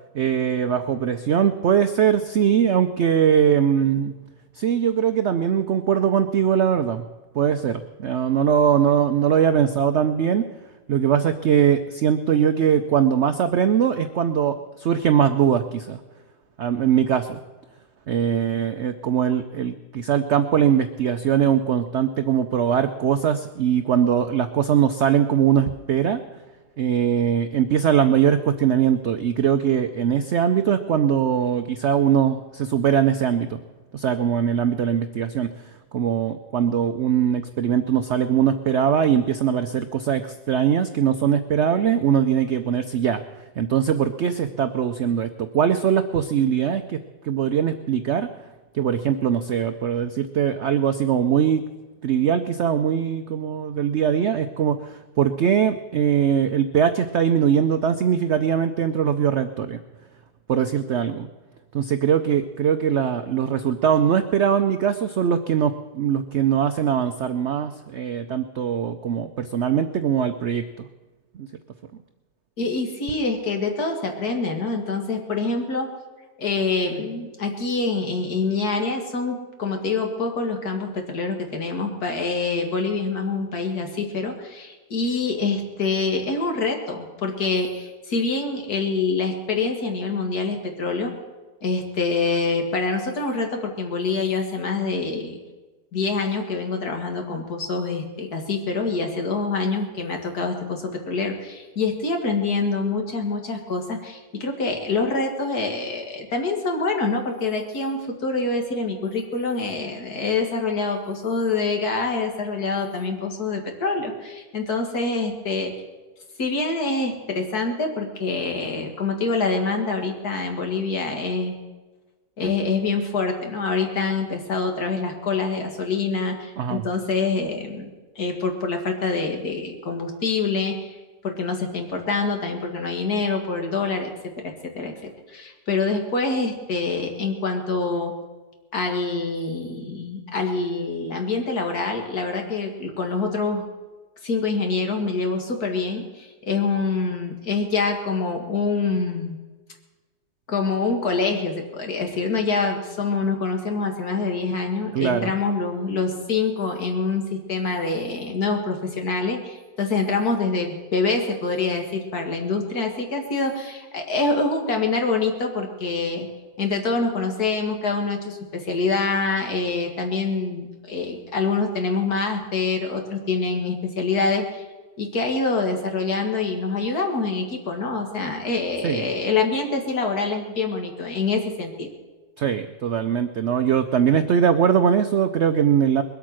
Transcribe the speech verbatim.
Eh, bajo presión puede ser, sí, aunque mm, sí, yo creo que también concuerdo contigo, la verdad. Puede ser. No, no lo, no, no lo había pensado tan bien. Lo que pasa es que siento yo que cuando más aprendo es cuando surgen más dudas, quizás, en mi caso. Eh, es como el, el, quizá el campo de la investigación es un constante como probar cosas y cuando las cosas no salen como uno espera, eh, empiezan los mayores cuestionamientos y creo que en ese ámbito es cuando quizá uno se supera en ese ámbito, o sea, como en el ámbito de la investigación, como cuando un experimento no sale como uno esperaba y empiezan a aparecer cosas extrañas que no son esperables, uno tiene que ponerse ya. Entonces, ¿por qué se está produciendo esto? ¿Cuáles son las posibilidades que, que podrían explicar que, por ejemplo, no sé, por decirte algo así como muy trivial quizás o muy como del día a día, es como, ¿por qué eh, el pH está disminuyendo tan significativamente dentro de los bioreactores? Por decirte algo. Entonces, creo que, creo que la, los resultados no esperados en mi caso son los que nos, los que nos hacen avanzar más, eh, tanto como personalmente como al proyecto, en cierta forma. Y, y sí, es que de todo se aprende, ¿no? Entonces, por ejemplo, eh, aquí en, en- en mi área son, como te digo, pocos los campos petroleros que tenemos. Pa- eh, Bolivia es más un país gasífero y este, es un reto, porque si bien el- la experiencia a nivel mundial es petróleo, este, para nosotros es un reto porque en Bolivia yo hace más de diez años que vengo trabajando con pozos este, gasíferos y hace dos años que me ha tocado este pozo petrolero. Y estoy aprendiendo muchas, muchas cosas y creo que los retos eh, también son buenos, ¿no? Porque de aquí a un futuro yo voy a decir en mi currículum, eh, he desarrollado pozos de gas, he desarrollado también pozos de petróleo. Entonces, este, si bien es estresante porque, como te digo, la demanda ahorita en Bolivia es es, es bien fuerte, ¿no? Ahorita han empezado otra vez las colas de gasolina, Ajá. entonces, eh, eh, por, por la falta de, de combustible, porque no se está importando, también porque no hay dinero, por el dólar, etcétera, etcétera, etcétera. Pero después, este, en cuanto al, al ambiente laboral, la verdad que con los otros cinco ingenieros me llevo súper bien. Es un, es ya como un como un colegio, se podría decir, ¿no? Ya somos, nos conocemos hace más de diez años, Claro. entramos los, los cinco en un sistema de nuevos profesionales, entonces entramos desde bebé, se podría decir, para la industria, así que ha sido, es, es un caminar bonito porque entre todos nos conocemos, cada uno ha hecho su especialidad, eh, también eh, algunos tenemos máster, otros tienen especialidades, y que ha ido desarrollando y nos ayudamos en equipo, ¿no? O sea, Sí. eh, el ambiente sí laboral es bien bonito en ese sentido. Sí, totalmente, ¿no? Yo también estoy de acuerdo con eso, creo que en el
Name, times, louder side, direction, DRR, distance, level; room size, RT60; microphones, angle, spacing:
voice 1, 0.1-4.1 4.6-7.0 7.3-10.4 10.9-16.0 16.6-17.4 18.1-26.2 26.8-33.6 33.9-35.5 35.9-43.2 43.6-47.0 47.2-48.3 48.7-51.6 52.0-59.8 60.5-61.3 61.7-70.8 71.4-71.5 126.6-126.8 154.9-155.3 178.8-179.1 182.4-186.0, right 8 dB, 75° right, 9 dB, 0.6 m, -21 dB
voice 2, 72.6-76.0 76.4-91.1 91.6-95.4 95.9-115.7 116.4-121.6 122.4-131.0 131.2-134.1 134.6-138.1 138.7-143.7 144.2-149.4 150.5-166.3 166.6-174.6 175.0-181.9, left 3 dB, 60° left, 3 dB, 2.3 m, -25 dB
21.5 x 8.4 x 6.2 m, 1.3 s
omnidirectional pair, 1.8 m